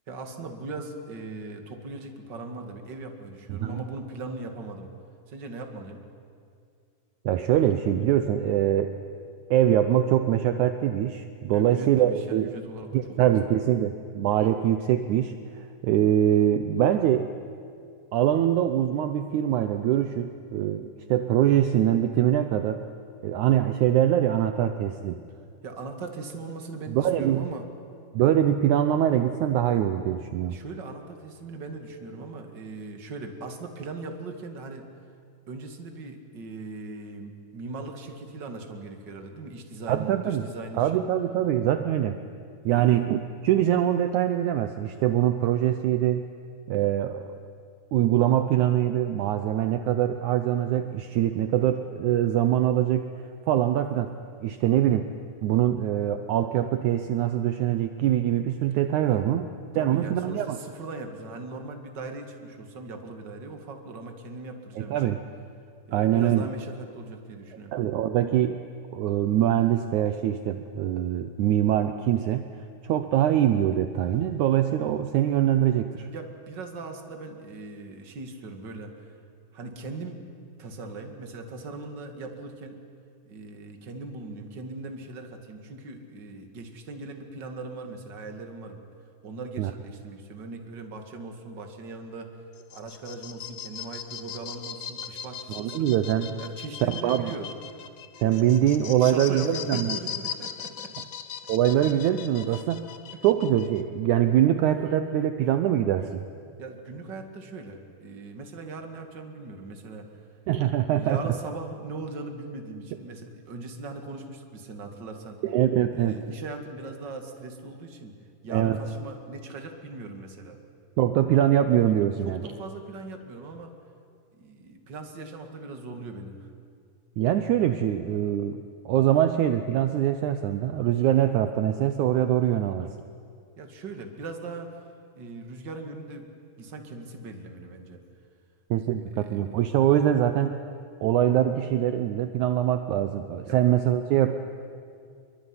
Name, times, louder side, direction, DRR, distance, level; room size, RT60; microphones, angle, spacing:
voice 1, 0.1-4.9 5.3-6.0 11.5-13.6 25.6-27.6 30.5-34.9 35.5-41.0 42.7-43.0 59.1-59.2 59.7-65.2 65.9-67.7 76.1-79.1 79.5-80.2 80.6-82.8 83.3-88.8 89.2-92.3 92.7-95.9 96.4-97.5 99.0-100.9 103.1-103.2 106.6-110.1 110.9-115.4 115.9-118.1 118.4-120.6 122.2-123.7 124.3-126.5 133.6-134.9 135.2-136.3 136.6-138.0 139.1-139.8 143.5-143.6, right 3 dB, 35° right, 5 dB, 2.5 m, -39 dB
voice 2, 7.3-8.9 9.5-12.6 12.9-17.3 18.1-22.8 23.2-25.2 26.9-27.5 28.1-30.6 39.9-40.5 40.8-42.2 42.7-46.3 46.7-47.3 47.9-53.1 53.5-54.1 54.4-55.1 55.4-59.5 59.8-60.6 64.8-65.2 65.9-66.5 67.7-68.6 68.9-72.5 72.8-76.1 89.6-89.7 95.5-96.4 97.0-97.3 98.2-100.0 101.5-102.9 103.2-106.2 110.5-111.2 115.4-116.2 118.5-118.8 121.0-122.4 127.2-132.9 138.7-140.6 141.0-144.3, right 11 dB, 70° right, 8 dB, 2.2 m, -23 dB
sound 1, 92.5-103.8, left 8 dB, 70° left, 1.1 m, -39 dB
25.0 x 23.5 x 9.8 m, 2.3 s
omnidirectional pair, 3.8 m